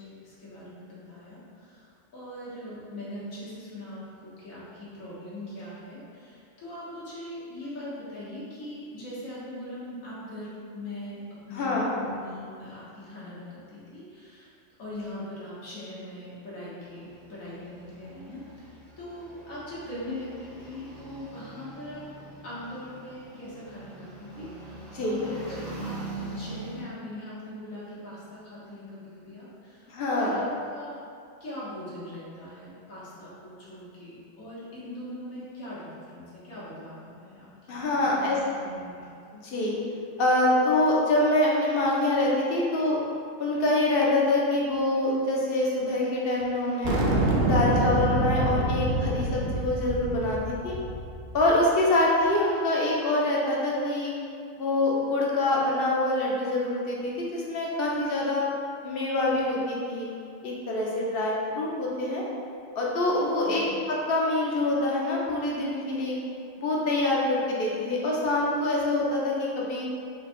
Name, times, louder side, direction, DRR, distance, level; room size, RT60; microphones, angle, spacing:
voice 1, 0.0-11.2 11.5-14.5 14.8-22.0 22.4-31.0 31.4-39.1 63.5-63.7, left 1 dB, 85° left, -9 dB, 1.7 m, -41 dB
voice 2, 11.5-11.9 24.9-25.2 29.9-30.4 37.7-38.4 39.4-39.7 40.2-43.0 43.4-47.0 47.4-50.7 51.3-54.1 54.6-58.4 58.8-60.1 60.4-62.2 62.7-66.2 66.6-69.9, left 2 dB, 50° left, -4 dB, 0.8 m, -25 dB
sound 1, 16.8-26.8, right 2 dB, ahead, 0.5 m, -43 dB
sound 2, 46.8-51.5, right 1 dB, 55° right, 0.8 m, -26 dB
4.8 x 2.3 x 4.3 m, 2.3 s
omnidirectional pair, 1.4 m